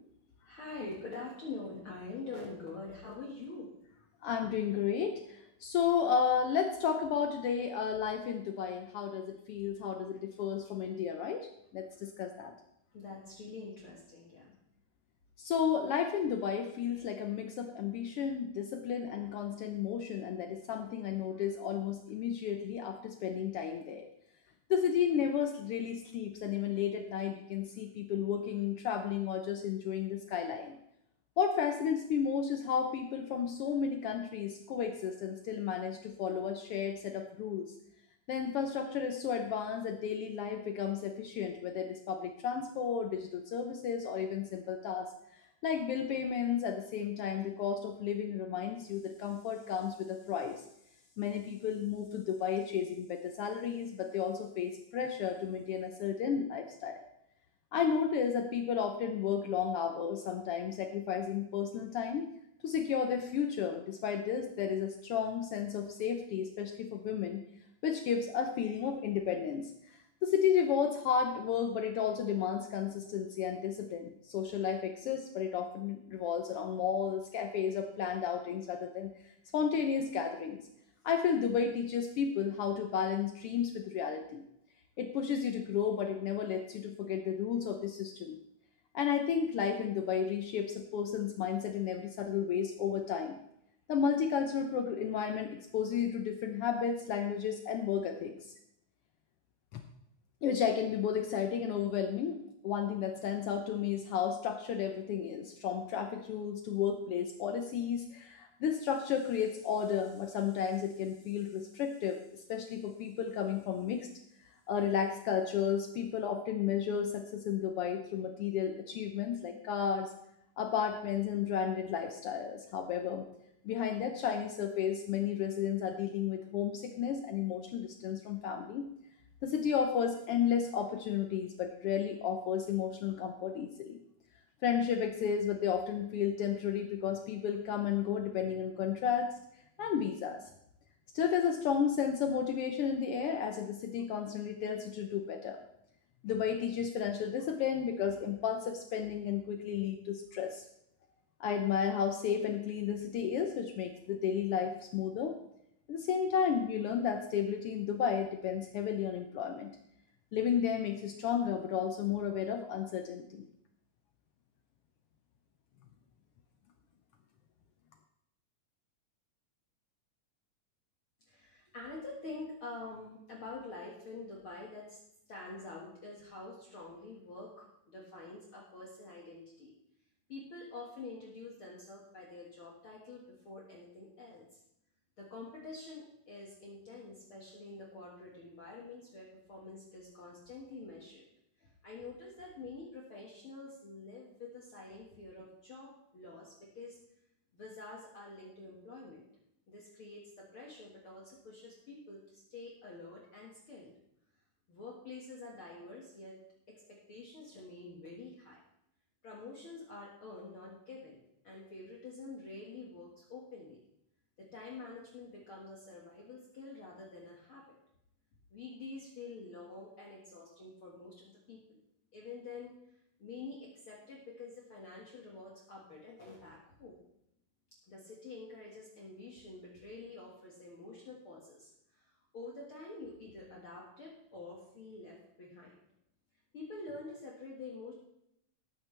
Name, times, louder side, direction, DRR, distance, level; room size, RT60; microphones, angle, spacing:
voice 1, 0.4-3.8 4.4-4.5 9.5-9.6 12.9-14.5 171.3-175.0 175.3-179.7 180.3-184.6 185.2-191.2 191.6-197.0 197.5-199.3 199.7-203.9 204.7-206.4 206.7-208.6 209.2-213.8 214.4-217.8 218.5-221.8 222.1-222.7 223.2-227.0 227.9-235.8 236.5-237.9, left 3 dB, 45° left, -3 dB, 2.4 m, -47 dB
voice 2, 4.2-12.5 15.4-24.1 24.7-30.8 31.4-37.7 38.3-45.1 45.6-50.6 51.2-57.0 57.7-62.3 62.6-67.4 67.8-69.7 70.2-79.1 79.5-80.6 81.0-84.4 85.0-88.4 88.9-93.4 93.9-98.4 99.7-99.8 100.4-114.1 114.7-120.1 120.6-123.2 123.6-128.9 129.4-134.0 134.6-139.3 139.8-140.4 141.1-145.6 146.2-150.6 151.4-155.4 155.9-159.7 160.3-163.5, left 8 dB, 80° left, 5 dB, 1.3 m, -33 dB
18.5 x 9.0 x 3.3 m, 0.77 s
omnidirectional pair, 3.7 m